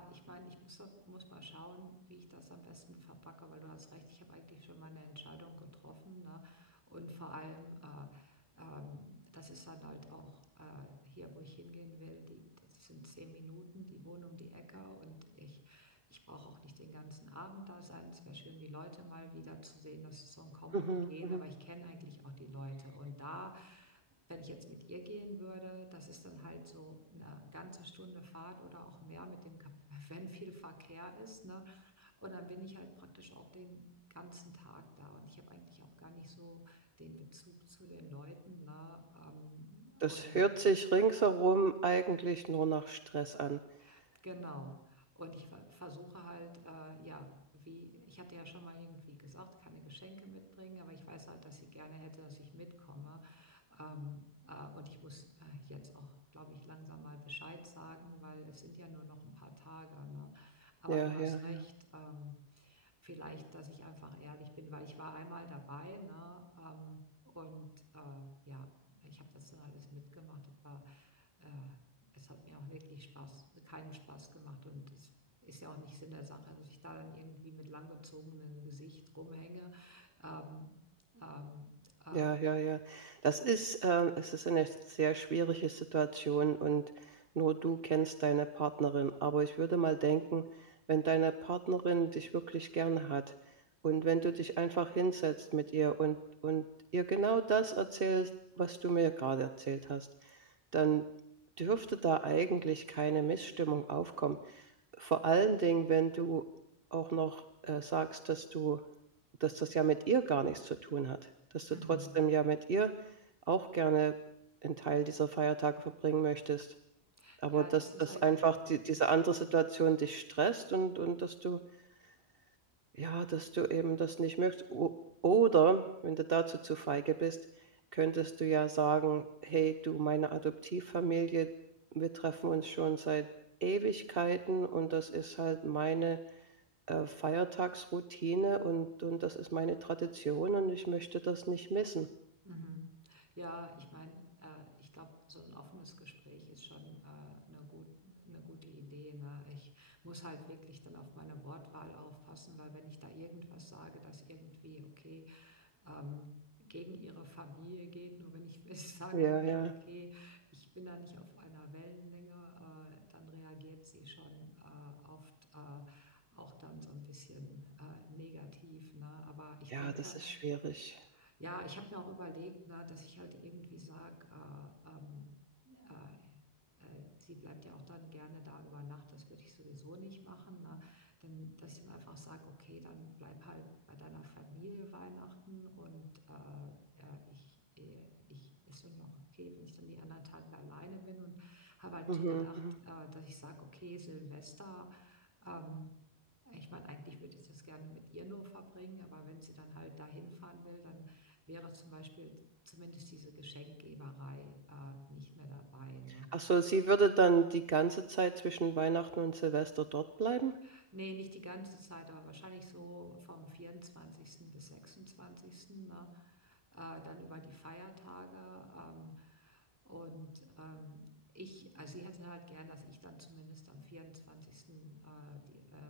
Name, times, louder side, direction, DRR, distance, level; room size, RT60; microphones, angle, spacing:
voice 1, 0.0-24.0 24.3-33.8 34.1-40.4 43.8-67.0 67.3-68.7 69.0-71.8 72.1-75.1 75.4-80.7 81.1-81.7 82.0-82.3 111.7-112.1 117.2-118.8 119.2-119.5 142.4-156.3 156.7-170.4 171.0-175.3 175.6-176.4 176.8-195.9 196.4-202.3 202.7-206.5 210.6-221.1 221.3-225.8, equal, 15° right, 7 dB, 4.7 m, -50 dB
voice 2, 20.7-21.4 40.0-43.6 60.9-61.6 82.1-93.2 93.8-96.2 96.4-96.6 96.9-98.3 98.6-101.0 101.6-104.7 105.0-106.4 106.9-108.8 109.4-113.1 113.5-114.1 114.6-116.7 117.4-121.6 122.1-122.2 122.9-124.9 125.2-127.4 127.9-131.5 131.9-133.3 133.6-136.4 136.9-142.1 159.1-159.7 169.7-171.0 192.1-192.8 206.1-210.5, right 6 dB, 60° right, 11 dB, 1.3 m, -32 dB
27.5 x 24.0 x 7.0 m, 0.75 s
omnidirectional pair, 1.1 m